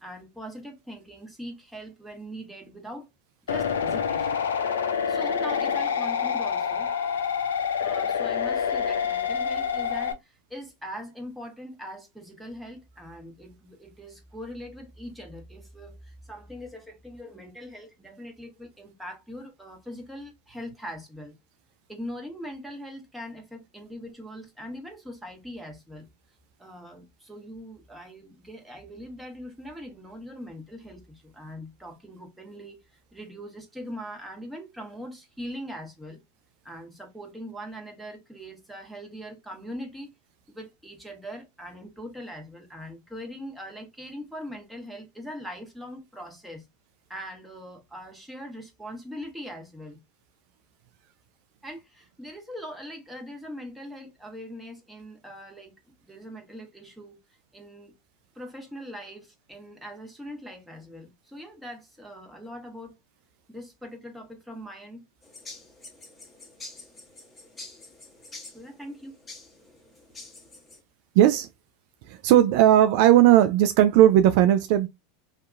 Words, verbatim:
and positive thinking, seek help when needed without just hesitation. So now if I conclude also, uh, so I must say that mental health is that is as important as physical health, and it it is correlate with each other. If uh, something is affecting your mental health, definitely it will impact your uh, physical health as well. Ignoring mental health can affect individuals and even society as well. Uh, so you, I get, I believe that you should never ignore your mental health issue, and talking openly reduce stigma and even promotes healing as well. And supporting one another creates a healthier community with each other and in total as well. And caring, uh, like caring for mental health is a lifelong process and uh, a shared responsibility as well. And there is a lot, like uh, there's a mental health awareness in uh, like there is a mental health issue in professional life, in as a student life as well. So yeah, that's uh, a lot about this particular topic from my end. So yeah, thank you. Yes. So uh, I want to just conclude with the final step.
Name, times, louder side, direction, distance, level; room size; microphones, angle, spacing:
voice 1, 0.0-3.1 3.4-4.4 4.8-6.9 7.8-21.4 21.9-26.1 26.6-36.2 36.6-40.1 40.5-46.7 47.1-50.0 51.6-55.8 56.1-57.2 57.5-57.9 58.3-62.9 63.5-65.0 68.5-69.2, equal, 5° right, 1.1 m, -41 dB
sound 1, 3.5-10.1, left 7 dB, 85° left, 0.5 m, -27 dB
sound 2, 65.2-70.8, left 3 dB, 20° left, 1.0 m, -46 dB
voice 2, 71.2-71.5 72.1-74.9, right 12 dB, 60° right, 0.3 m, -17 dB
2.6 x 2.4 x 2.4 m
hypercardioid pair, 100°, 0 cm